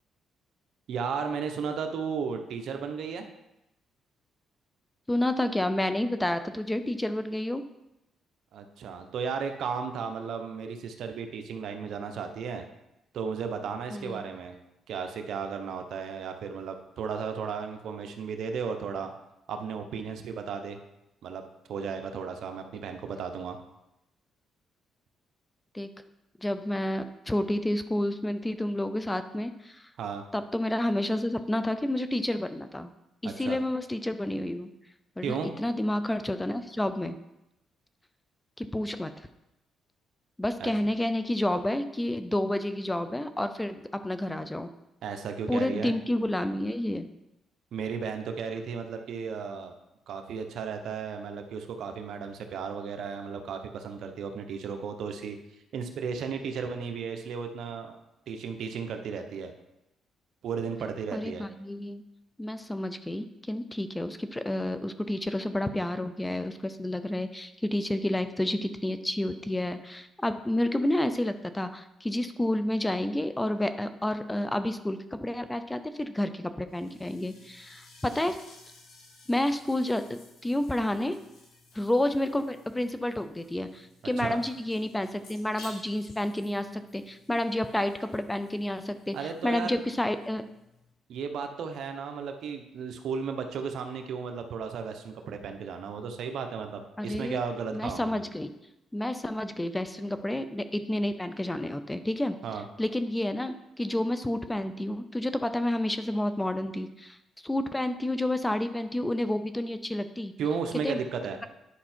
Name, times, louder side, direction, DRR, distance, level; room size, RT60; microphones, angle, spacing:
voice 1, 0.9-3.3 8.5-12.7 13.1-14.6 14.9-19.1 19.5-20.8 21.2-21.4 21.7-23.6 30.0-30.2 33.2-33.6 35.2-35.5 40.6-40.7 45.0-46.0 47.7-49.7 50.1-55.4 55.7-57.9 58.3-59.5 60.4-61.4 84.2-84.4 89.1-89.8 91.1-98.2 102.4-102.6 110.4-111.4, right 6 dB, 70° right, 5 dB, 1.0 m, -34 dB
voice 2, 5.1-7.6 13.9-14.2 22.7-22.8 25.7-25.9 26.4-29.9 30.3-32.9 33.2-34.7 35.2-37.2 38.6-39.3 40.4-44.7 45.5-47.1 61.1-62.0 62.4-78.4 79.3-81.2 81.7-90.5 97.0-97.4 97.7-98.5 98.9-102.4 102.8-107.2 107.4-110.3 110.8-111.0, left 1 dB, 10° left, 10 dB, 0.6 m, -30 dB
sound 1, 76.7-90.9, left 3 dB, 85° left, 3.4 m, -55 dB
10.0 x 5.4 x 4.5 m, 0.90 s
cardioid pair, 90°, 0 cm